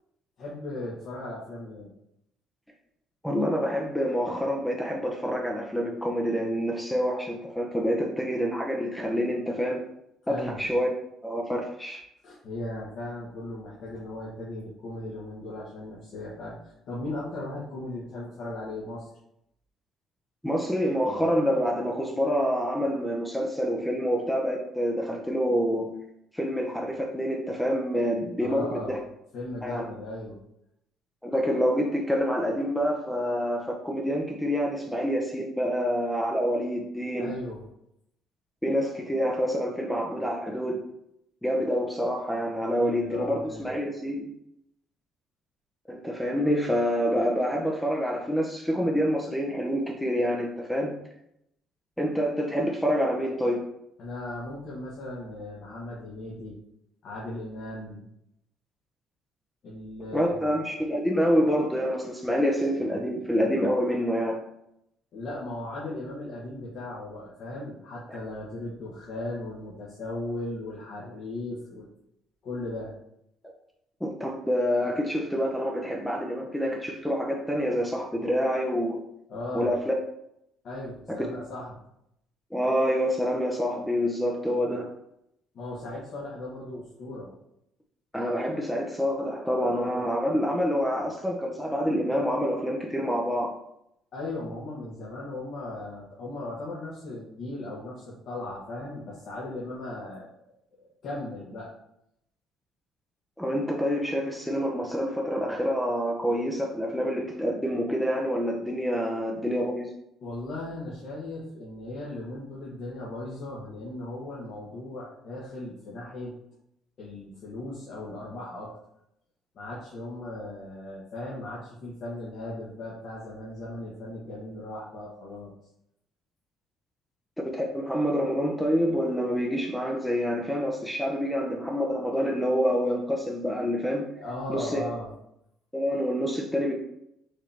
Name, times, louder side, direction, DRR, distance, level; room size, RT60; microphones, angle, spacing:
voice 1, 0.4-1.9 10.2-10.6 12.2-19.1 28.4-29.0 29.3-30.4 37.2-37.6 42.8-43.7 54.0-56.6 57.0-58.0 59.6-60.6 65.1-71.9 72.4-72.9 79.3-79.7 80.6-81.8 85.5-87.3 94.1-100.3 100.8-101.7 110.2-116.3 117.0-118.7 119.5-125.5 134.2-135.1, left 1 dB, 60° left, -8 dB, 1.3 m, -37 dB
voice 2, 3.2-9.8 10.3-10.9 11.2-12.0 20.4-25.9 26.3-29.0 29.6-29.9 31.2-37.3 38.6-40.8 41.4-44.3 45.9-51.0 52.0-53.6 60.1-64.4 68.1-68.2 74.0-79.0 79.5-79.9 81.2-81.3 82.5-84.9 88.1-93.5 103.4-109.9 127.5-134.1 134.5-134.8 135.7-136.7, equal, 5° left, 0 dB, 0.6 m, -27 dB
4.8 x 2.8 x 3.4 m, 0.79 s
cardioid pair, 95°, 0 cm